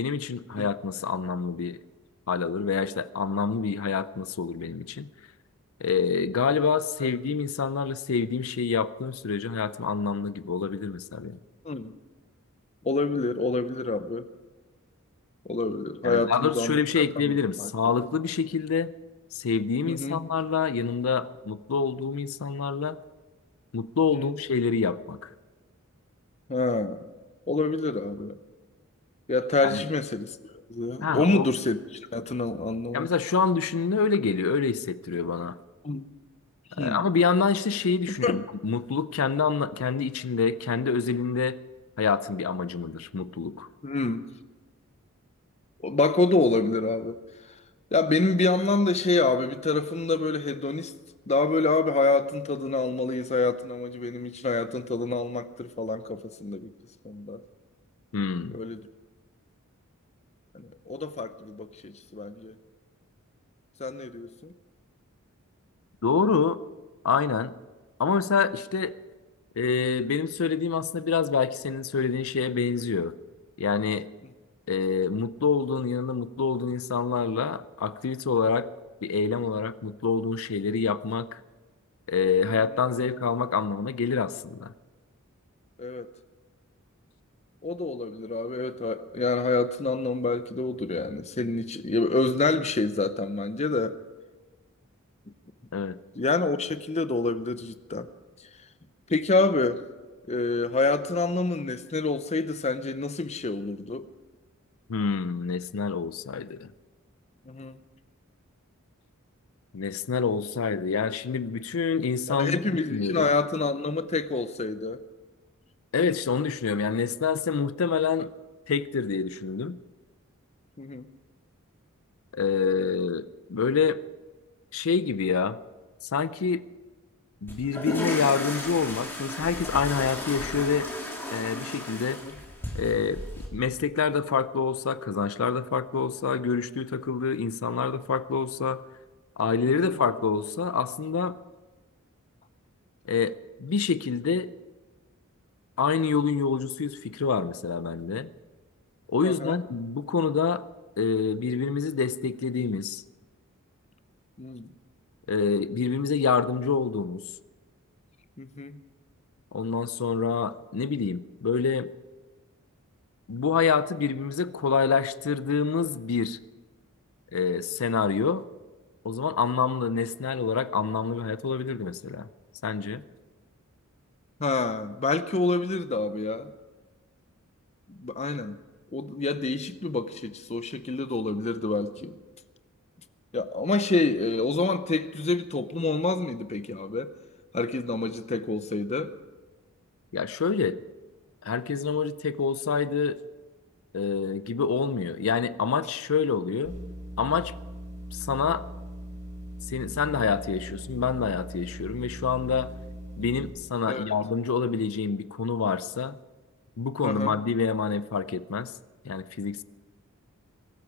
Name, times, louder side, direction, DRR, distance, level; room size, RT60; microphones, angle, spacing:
voice 1, 0.0-1.8 2.3-5.1 5.8-11.4 16.0-18.9 19.3-23.0 23.7-25.3 29.6-29.8 31.0-31.5 32.9-35.6 36.8-41.6 42.0-43.7 58.1-58.6 66.0-66.6 67.0-67.5 68.0-68.9 69.6-73.1 73.6-74.1 74.7-78.7 79.0-81.4 82.1-84.7 95.7-96.0 104.9-106.7 109.7-112.6 112.9-113.3 115.9-118.3 118.7-119.8 122.3-124.0 124.7-125.6 126.1-126.6 127.4-130.9 131.3-132.2 132.7-133.2 133.5-138.8 139.4-141.4 143.1-143.3 143.6-144.5 145.8-148.3 149.1-150.6 151.0-153.0 155.3-157.2 159.5-161.9 163.3-166.4 167.3-168.4 169.0-172.3 172.6-173.0 190.1-190.8 191.4-193.2 193.9-196.7 197.2-197.5 198.1-198.6 199.7-202.7 203.2-206.2 206.8-208.7 209.0-209.6, left 5 dB, 70° left, 15 dB, 0.5 m, -27 dB
voice 2, 12.8-14.3 15.4-17.7 19.9-20.2 24.1-24.3 26.5-27.0 27.5-28.4 29.3-31.8 32.1-33.1 35.8-36.0 36.8-37.1 38.1-38.4 43.8-44.2 45.8-47.2 47.9-50.9 51.3-56.7 57.0-57.4 58.5-58.8 60.5-62.6 63.8-64.5 85.8-86.1 87.6-94.0 96.2-98.1 99.1-99.8 100.3-104.1 107.5-107.8 112.3-115.0 120.8-121.1 132.2-132.3 139.8-139.9 149.2-149.6 154.4-154.7 158.4-158.8 174.4-176.5 177.9-178.6 178.9-182.2 183.3-187.1 187.5-189.1 203.9-204.1 207.0-207.3, left 3 dB, 30° left, 12 dB, 0.7 m, -27 dB
sound 1, 127.5-133.5, left 1 dB, 10° left, 3.3 m, -34 dB
sound 2, 196.6-203.5, equal, 35° right, 5.3 m, -40 dB
22.5 x 13.0 x 4.9 m, 1.3 s
head